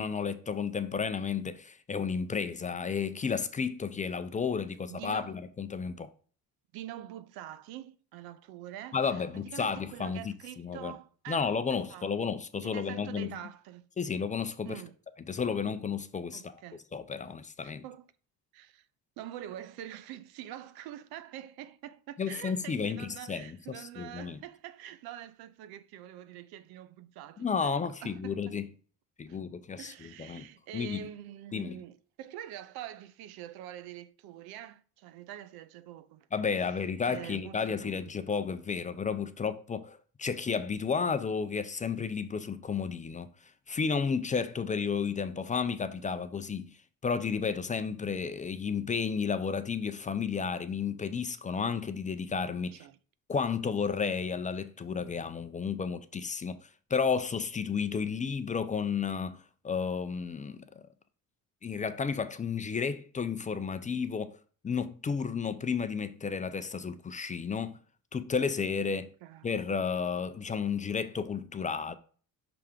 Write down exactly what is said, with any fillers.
non ho letto contemporaneamente, è un'impresa. E chi l'ha scritto, chi è l'autore, di cosa Dino, parla? Raccontami un po'. Dino Buzzati è l'autore, Ma vabbè, Buzzati praticamente è quello che ha famosissimo. però- scritto... No, no, lo Eh, conosco, lo esatto, conosco, Il solo che non deserto dei conosco. tartari. Sì, sì, lo conosco Mm, perfettamente, solo che non conosco questa, ok. quest'opera, onestamente. Ok. Non volevo essere offensiva, scusami. È È offensiva in che che non, senso? non- Assolutamente. No, nel senso che ti volevo dire chi è Dino Buzzati, No, ma ecco. figurati, figurati, assolutamente. Mi dica, dimmi. Ehm, perché poi in realtà è difficile trovare dei lettori, eh? Cioè in Italia si legge poco. Vabbè, la verità è che Eh, in Italia si molto. legge poco, è vero, però purtroppo c'è chi è abituato che ha sempre il libro sul comodino. Fino a un certo periodo di tempo fa mi capitava così, però ti ripeto, sempre gli impegni lavorativi e familiari mi impediscono anche di dedicarmi Certo. quanto vorrei alla lettura, che amo comunque moltissimo. Però ho sostituito il libro con... ehm, in realtà mi faccio un giretto informativo notturno prima di mettere la testa sul cuscino, tutte le Ok. sere per, eh, diciamo, un giretto culturale.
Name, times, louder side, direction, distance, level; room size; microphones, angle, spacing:
voice 1, 0.0-6.1 8.9-10.9 11.3-13.3 14.0-14.8 15.3-16.5 16.9-17.8 22.2-24.4 27.4-28.7 29.2-30.5 30.7-31.0 31.5-31.8 36.3-43.3 43.7-46.7 47.0-52.8 53.3-60.8 61.6-64.3 64.6-67.8 68.1-69.1 69.4-71.9, left 6 dB, 20° left, 0.4 m, -32 dB
voice 2, 4.9-5.3 6.7-12.1 12.6-13.9 14.6-14.9 16.3-16.8 17.6-18.0 18.5-18.9 19.2-27.7 28.0-28.4 29.3-29.4 29.8-36.3 36.6-38.1 52.7-53.0 68.9-69.5, right 12 dB, 85° right, 0.6 m, -45 dB
5.9 x 3.5 x 5.0 m
cardioid pair, 110°, 36 cm